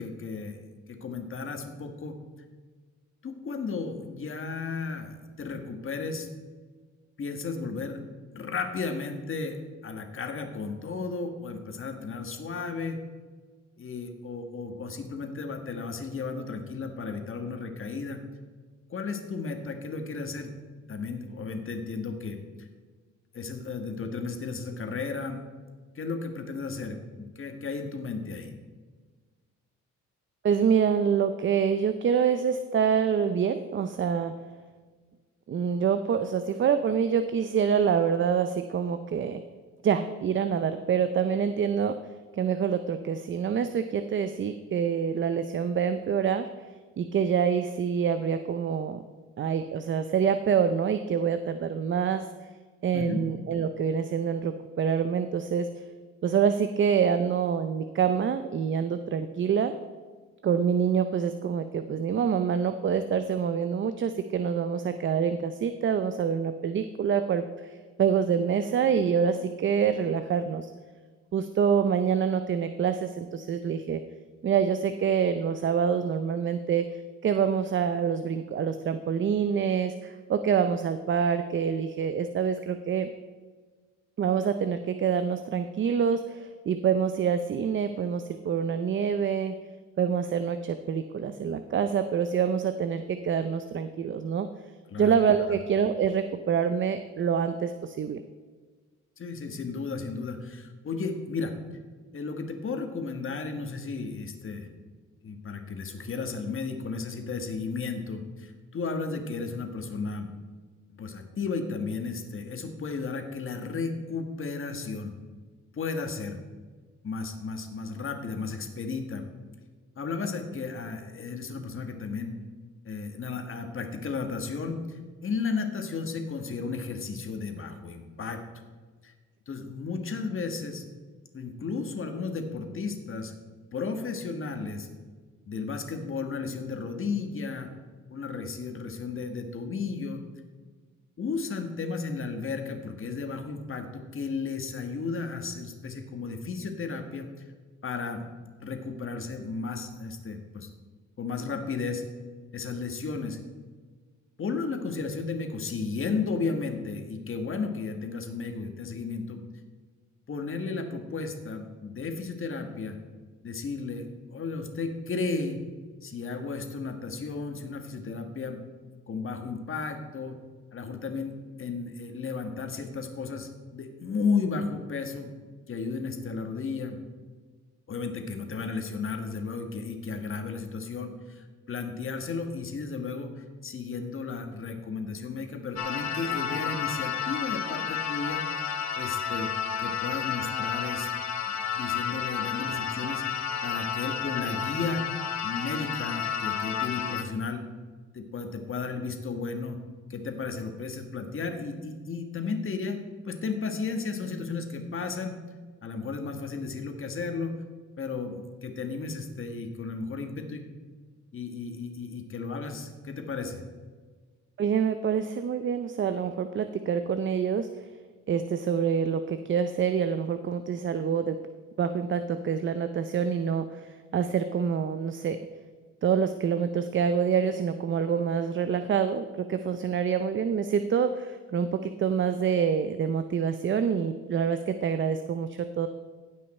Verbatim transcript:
que, que, que comentaras un poco, tú cuando ya te recuperes, ¿piensas volver rápidamente a la carga con todo o empezar a entrenar suave? Eh, o, o, o simplemente va- te la vas a ir llevando tranquila para evitar alguna recaída. ¿Cuál es tu meta? ¿Qué es lo que quieres hacer? También, obviamente, entiendo que ese- eh, dentro de tres meses tienes esa carrera. ¿Qué es lo que pretendes hacer? ¿Qué, qué hay en tu mente ahí? Pues mira, lo que yo quiero es estar bien, o sea, mm, yo, por- o sea, si fuera por mí, yo quisiera, la verdad, así como que ya, ir a nadar, pero también entiendo que me dijo el doctor que si no me estoy quieta de sí, que la lesión va a empeorar y que ya ahí sí habría como, ay, o sea, sería peor, ¿no? Y que voy a tardar más en, Ujú. en lo que viene siendo en recuperarme. Entonces, pues ahora sí que ando en mi cama y ando tranquila con mi niño, pues, es como de que, pues, ni modo, mamá no puede estarse moviendo mucho, así que nos vamos a quedar en casita, vamos a ver una película, jugar juegos de mesa y ahora sí que relajarnos. Justo mañana no tiene clases, entonces le dije: "Mira, yo sé que en los sábados normalmente que vamos a los brinco a los trampolines o que vamos al parque", le dije: "Esta vez creo que vamos a tener que quedarnos tranquilos y podemos ir al cine, podemos ir por una nieve, podemos hacer noche de películas en la casa, pero sí vamos a tener que quedarnos tranquilos, ¿no? Yo la Claro, verdad lo que claro. quiero es recuperarme lo antes posible". Sí, sí, sin duda, sin duda. Oye, mira, eh, lo que te puedo recomendar, y no sé si, este, y para que le sugieras al médico en esa cita de seguimiento, tú hablas de que eres una persona, pues, activa y también, este, eso puede ayudar a que la recuperación pueda ser más, más, más rápida, más expedita. Hablabas de que ah, eres una persona que también eh, nada- ah, practica la natación. En la natación se considera un ejercicio de bajo impacto. Entonces, muchas veces, incluso algunos deportistas profesionales del básquetbol, una lesión de rodilla, una reci- lesión de, de tobillo, usan temas en la alberca porque es de bajo impacto que les ayuda a hacer especie como de fisioterapia para recuperarse más, este, pues, con más rapidez esas lesiones. Ponlo en la consideración del médico, siguiendo obviamente, y qué bueno que ya tengas un médico que te dé seguimiento. Ponerle la propuesta de fisioterapia, decirle: "Oiga, ¿usted cree si hago esto, natación, si una fisioterapia con bajo impacto, a lo mejor también en, eh, levantar ciertas cosas de muy bajo peso que ayuden, este, a la rodilla?". Obviamente que no te van a lesionar, desde luego, y que y que agrave la situación, planteárselo y sí, desde luego, siguiendo la recomendación médica, pero también que, eh, vea la iniciativa de parte tuya, este, que puedas mostrar, es diciéndole, dándole instrucciones para que él, con la guía médica que que él tiene y profesional, te pueda te pueda dar el visto bueno. ¿Qué te parece? Lo puedes plantear y y y también te diría, pues, ten paciencia, son situaciones que pasan, a lo mejor es más fácil decirlo que hacerlo, pero que te animes, este, y con el mejor ímpetu y y y y y que lo hagas, ¿qué te parece? Oye, me parece muy bien, o sea, a lo mejor platicar con ellos, este, sobre lo que quiero hacer y a lo mejor, como tú dices, algo de bajo impacto, que es la natación y no hacer como, no sé, todos los kilómetros que hago diarios, sino como algo más relajado, creo que funcionaría muy bien. Me siento con un poquito más de de motivación y la verdad es que te agradezco mucho todo.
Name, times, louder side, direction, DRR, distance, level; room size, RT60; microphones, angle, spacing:
voice 1, 0.0-2.2 3.2-6.3 7.2-8.0 8.3-13.0 13.8-18.2 18.9-20.5 20.9-22.7 23.3-25.4 25.9-28.5 52.9-53.2 94.9-95.2 99.2-101.5 102.1-104.7 105.2-110.3 110.9-115.1 115.7-116.4 117.0-119.3 119.9-122.4 122.8-128.4 129.0-129.1 129.5-130.8 131.3-133.3 133.7-134.9 135.5-137.7 138.1-140.2 141.2-147.3 147.8-148.2 148.6-150.7 151.2-152.0 152.5-153.4 154.4-159.4 160.3-163.0 163.4-165.6 166.0-168.6 169.1-170.4 170.7-175.3 175.7-177.0 177.9-188.7 189.0-189.5 189.8-191.1 191.5-193.2 193.6-195.1 195.4-197.6 198.1-199.8 200.1-205.4 205.8-207.6 208.0-210.7 211.3-213.6, left 4 dB, 45° left, 6 dB, 1.6 m, -34 dB
voice 2, 30.4-34.3 35.5-39.4 39.8-42.0 42.3-46.5 47.0-49.0 49.4-52.3 52.8-55.7 56.2-59.7 60.4-70.7 71.3-74.0 74.4-76.9 77.2-83.1 84.2-89.6 90.0-94.5 95.0-98.2 214.6-217.7 218.3-221.4 221.8-225.4 226.0-235.9, right 7 dB, 40° right, 10 dB, 0.5 m, -26 dB
sound 1, 185.8-197.2, left 8 dB, 65° left, 1.0 m, -31 dB
16.0 x 5.6 x 4.3 m, 1.4 s
cardioid pair, 90°, 30 cm